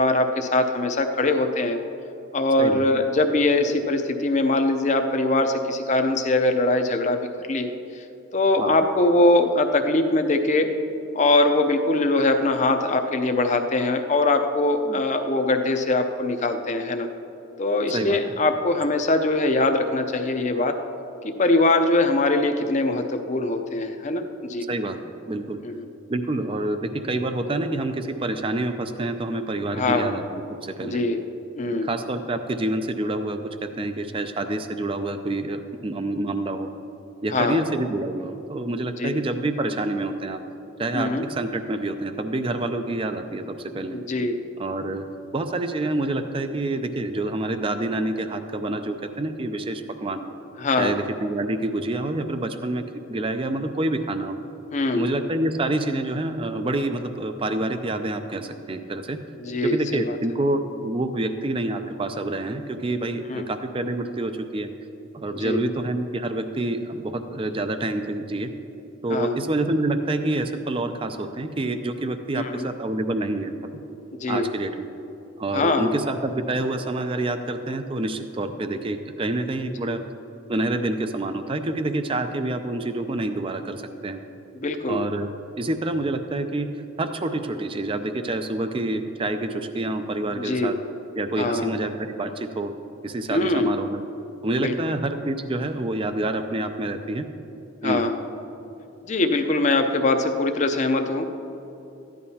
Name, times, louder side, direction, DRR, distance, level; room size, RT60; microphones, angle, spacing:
voice 1, 0.0-1.8 2.3-7.2 7.5-7.7 8.3-10.7 11.1-17.1 17.6-20.7 21.2-24.6 25.6-25.9 29.8-30.1 30.8-31.2 31.6-31.9 37.3-37.6 39.0-39.1 40.9-41.2 43.9-44.3 50.6-51.0 54.7-55.1 59.4-60.2 63.3-63.4 65.3-65.6 69.1-69.4 72.3-72.7 74.2-74.5 75.5-75.9 79.6-80.0 84.5-85.0 90.4-90.7 91.4-91.7 93.3-93.7 94.6-94.7 97.8-98.1 99.0-101.4, left 2 dB, 35° left, 6 dB, 0.6 m, -22 dB
voice 2, 25.3-25.6 26.1-31.0 31.8-36.7 37.2-40.4 40.8-44.0 44.6-45.1 45.3-50.2 50.8-54.4 54.9-59.2 59.6-64.7 65.1-68.5 69.0-73.7 74.3-74.9 75.4-80.0 80.5-84.2 84.9-85.3 85.6-86.7 87.0-90.8 91.1-92.7 93.0-94.0 94.4-97.3 97.8-98.0, right 2 dB, 25° right, 8 dB, 0.4 m, -27 dB
14.0 x 10.5 x 2.8 m, 2.9 s
head